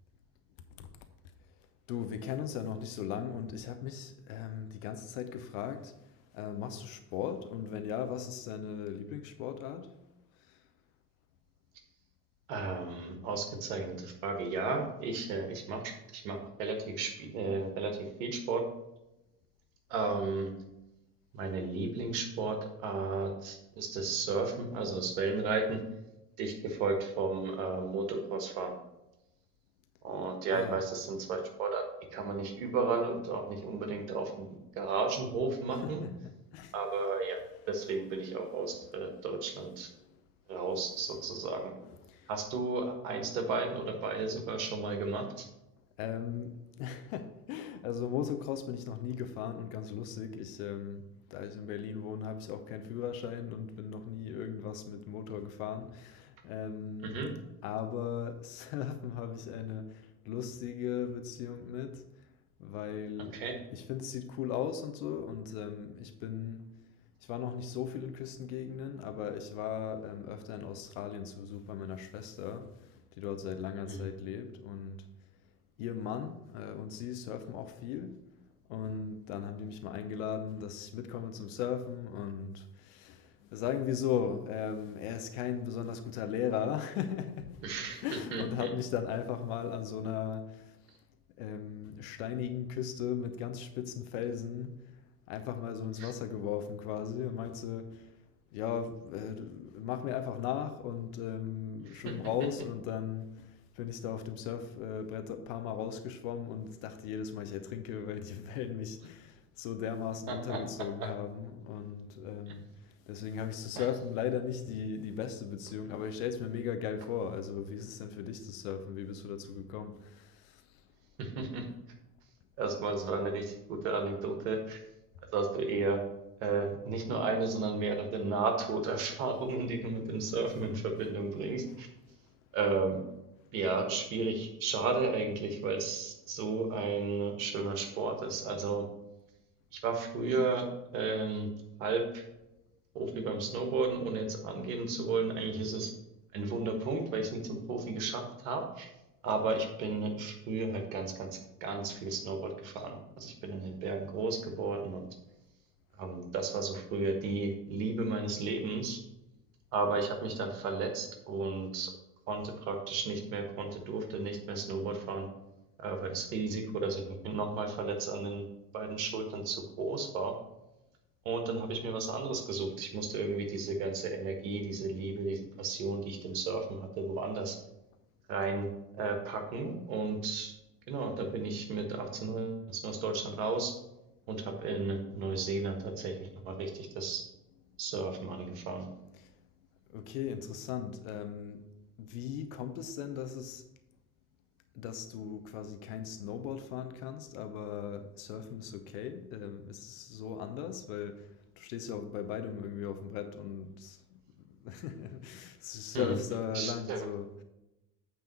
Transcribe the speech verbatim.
Du, wir kennen uns ja noch nicht so lang und ich habe mich ähm, die ganze Zeit gefragt, äh, machst du Sport? Und wenn ja, was ist deine Lieblingssportart? Ähm, ausgezeichnete Frage. Ja, ich, äh, ich mache ich mach relativ, sp- äh, relativ viel Sport. Ähm, Meine Lieblingssportart ist das Surfen, also das Wellenreiten, dicht gefolgt vom äh, Motocrossfahren. Und ja, ich Ah, weiß, das sind zwei Sportarten, die kann man nicht überall und auch nicht unbedingt auf dem Garagenhof machen. Aber ja, deswegen bin ich auch aus äh, Deutschland raus sozusagen. Hast du eins der beiden oder beide sogar schon mal gemacht? ähm, also Motocross bin ich noch nie gefahren und ganz lustig. Ich, ähm, da ich in Berlin wohne, habe ich auch keinen Führerschein und bin noch nie irgendwas mit Motor gefahren. Ähm, Mhm. aber Surfen habe ich eine lustige Beziehung mit, weil Okay. ich finde, es sieht cool aus und so. Und ähm, ich bin, ich war noch nicht so viel in Küstengegenden, aber ich war ähm, öfter in Australien zu Besuch bei meiner Schwester, die dort seit langer Mhm. Zeit lebt. Und ihr Mann äh, und sie surfen auch viel. Und dann haben die mich mal eingeladen, dass ich mitkomme zum Surfen. Und sagen wir so, ähm, er ist kein besonders guter Lehrer und hat mich dann einfach mal an so einer ähm, steinigen Küste mit ganz spitzen Felsen einfach mal so ins Wasser geworfen quasi und meinte, ja, äh, mach mir einfach nach und ähm, schwimm raus und dann bin ich da auf dem Surfbrett ein paar Mal rausgeschwommen und dachte jedes Mal, ich ertrinke, weil die Wellen mich so dermaßen untergezogen haben und ähm, deswegen habe ich zu Surfen leider nicht die, die beste Beziehung, aber ich stelle es mir mega geil vor. Also wie ist es denn für dich zu surfen? Wie bist du dazu gekommen? Erstmal, es war eine richtig gute Anekdote. Also hast du eher äh, nicht nur eine, sondern mehrere Nahtoderfahrungen, die du mit dem Surfen in Verbindung bringst. Ähm, ja, schwierig, schade eigentlich, weil es so ein schöner Sport ist. Also ich war früher ähm, halb Profi beim Snowboarden, ohne jetzt angeben zu wollen. Eigentlich ist es ein Wunderpunkt, weil ich es nie zum Profi geschafft habe. Aber ich bin früher halt ganz, ganz, ganz viel Snowboard gefahren. Also ich bin in den Bergen groß geworden und ähm, das war so früher die Liebe meines Lebens. Aber ich habe mich dann verletzt und konnte praktisch nicht mehr, konnte, durfte nicht mehr Snowboard fahren, äh, weil das Risiko, dass ich mich nochmal verletze an den beiden Schultern zu groß war. Und dann habe ich mir was anderes gesucht. Ich musste irgendwie diese ganze Energie, diese Liebe, diese Passion, die ich dem Surfen hatte, woanders reinpacken. Äh, packen. Und genau, da bin ich mit achtzehn, neunzehn aus Deutschland raus und habe in Neuseeland tatsächlich nochmal richtig das Surfen angefangen. Okay, interessant. Ähm, wie kommt es denn, dass es, dass du quasi kein Snowboard fahren kannst, aber Surfen ist okay? Ähm, ist es so anders? Weil du stehst ja auch bei beidem irgendwie auf dem Brett und Mhm. surfst da lang Ja, so.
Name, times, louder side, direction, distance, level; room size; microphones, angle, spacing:
voice 1, 1.9-5.9 6.3-10.0 10.4-10.6 30.5-30.8 35.8-36.7 41.8-42.3 46.0-57.2 57.6-62.0 62.6-63.4 63.7-66.7 67.2-75.0 75.8-78.2 78.7-87.6 88.0-90.8 91.4-94.7 95.3-98.1 98.5-112.7 113.1-120.6 130.2-130.3 131.0-131.1 189.1-189.3 189.9-191.6 192.0-193.6 194.7-201.3 201.6-204.0 204.5-207.4, left 9 dB, 55° left, 0.8 m, -38 dB
voice 2, 12.5-18.6 19.9-20.5 21.3-25.8 26.4-28.7 30.0-31.8 32.1-36.0 36.7-37.4 37.7-39.9 40.5-41.7 42.3-45.5 57.0-57.3 63.3-63.5 73.9-74.1 87.6-88.7 96.0-96.1 102.0-102.1 110.3-110.6 113.8-113.9 121.2-121.6 122.6-124.8 125.3-126.0 126.4-131.9 132.5-133.0 133.5-138.9 139.7-140.7 140.9-141.5 141.8-142.2 142.9-145.9 146.3-148.9 149.2-151.3 151.6-155.0 156.0-159.0 159.7-161.9 162.3-165.3 165.8-168.5 168.7-170.3 171.2-177.6 178.3-178.7 179.0-180.5 180.9-183.7 184.3-187.2 187.8-188.9 205.9-206.2 206.5-207.0, right 4 dB, 55° right, 1.5 m, -34 dB
8.8 x 3.5 x 6.7 m
figure-of-eight pair, 65°, 48 cm